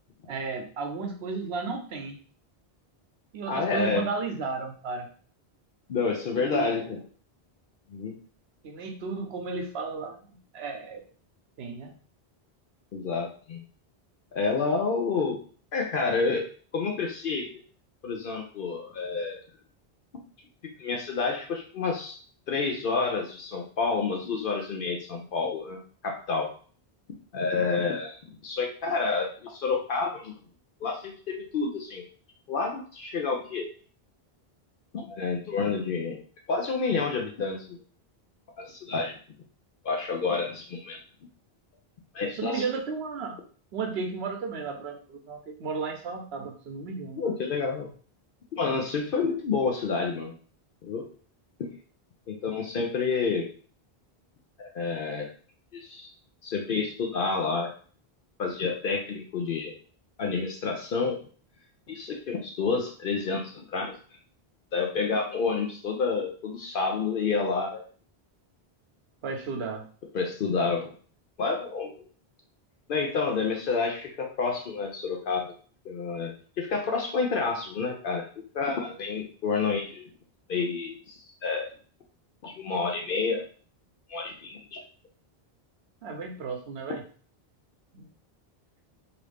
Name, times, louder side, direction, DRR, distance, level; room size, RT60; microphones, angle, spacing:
voice 1, 0.3-2.2 3.3-5.1 6.3-6.8 8.6-10.2 10.5-11.0 11.6-11.9 42.4-43.4 43.7-47.2 69.2-69.9 86.0-87.0 87.9-88.1, right 4 dB, 80° right, 4 dB, 0.9 m, -34 dB
voice 2, 3.5-4.1 5.9-7.0 7.9-8.1 12.9-13.6 14.3-15.4 15.7-16.5 16.7-17.5 18.0-19.4 20.6-22.2 22.5-26.5 27.3-30.3 30.8-32.1 32.5-33.7 34.9-36.2 36.5-37.8 38.6-39.2 39.8-41.0 42.1-42.6 47.2-47.9 48.5-50.3 50.8-51.1 52.3-53.5 54.6-55.3 55.7-56.1 56.4-57.7 58.4-59.8 60.2-61.2 61.9-64.0 64.7-67.8 70.1-70.9 71.4-72.1 72.9-75.5 75.8-78.3 78.5-80.1 80.5-81.7 82.4-83.4 84.1-84.8, left 4 dB, 65° left, 1 dB, 0.7 m, -29 dB
2.9 x 2.5 x 3.3 m, 0.42 s
omnidirectional pair, 1.0 m